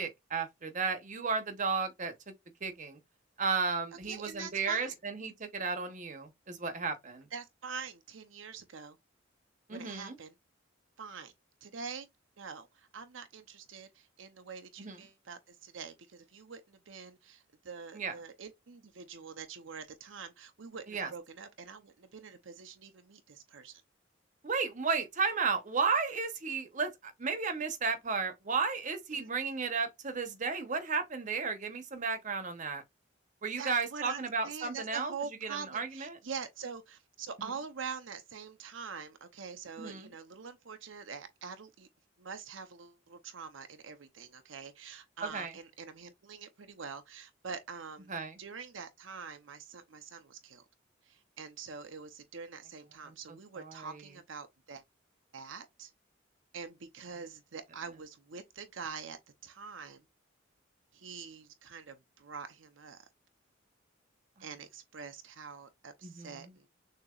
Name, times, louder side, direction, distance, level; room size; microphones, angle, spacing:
voice 1, 0.0-2.1 2.6-3.0 3.4-7.3 9.7-10.1 14.8-15.0 17.9-18.1 20.9-21.1 24.4-32.8 33.4-35.1 35.4-36.2 39.8-40.1 45.2-45.5 48.1-48.4 53.1-54.0 66.0-66.5, right 5 dB, 40° right, 0.9 m, -34 dB
voice 2, 4.0-4.9 7.3-9.0 9.7-10.3 11.0-11.3 11.6-12.1 12.4-23.8 29.1-29.3 33.6-41.9 42.2-48.1 48.4-50.6 51.1-54.8 55.3-55.9 56.5-60.0 60.9-63.1 64.4-66.7, right 5 dB, 80° right, 0.7 m, -45 dB
6.5 x 2.9 x 2.4 m
head